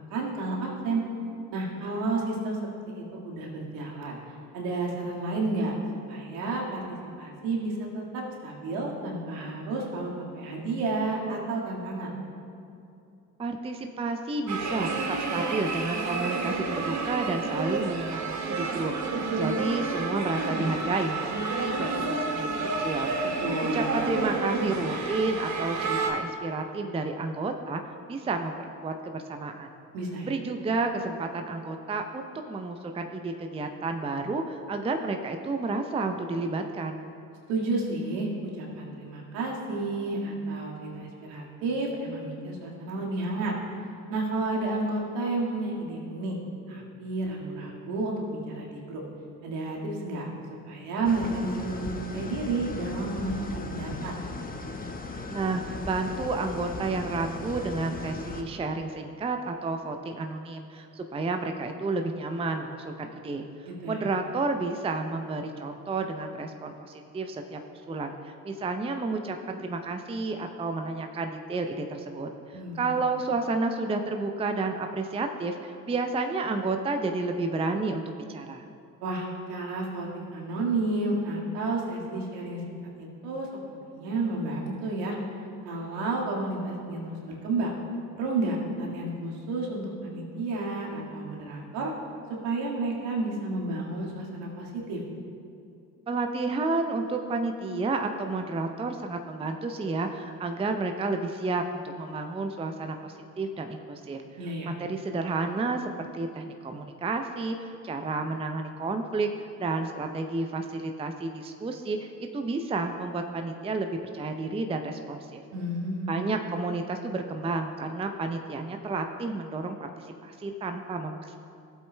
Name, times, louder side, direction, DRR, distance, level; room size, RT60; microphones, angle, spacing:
voice 1, 0.1-1.0 1.5-4.2 4.5-5.7 6.1-12.1 23.4-23.8 29.9-30.3 37.5-43.6 44.1-46.3 46.7-49.0 49.4-50.3 50.7-54.1 63.7-64.0 72.5-73.0 79.0-83.5 83.9-85.2 85.6-87.7 88.2-91.9 92.4-95.0 104.4-104.7 115.5-116.3, right 2 dB, 70° right, -2 dB, 1.9 m, -31 dB
voice 2, 13.4-21.3 21.6-22.5 22.8-23.1 23.7-27.8 28.1-28.5 28.8-29.7 30.3-37.0 55.3-78.7 96.1-104.2 104.8-115.4 116.1-121.4, right 3 dB, 15° right, 5 dB, 0.6 m, -31 dB
sound 1, 14.5-26.1, right 3 dB, 40° right, 1.2 m, -30 dB
sound 2, 51.0-58.4, left 3 dB, 20° left, 1.0 m, -37 dB
15.5 x 7.9 x 2.2 m, 2.6 s
hypercardioid pair, 50°, 45 cm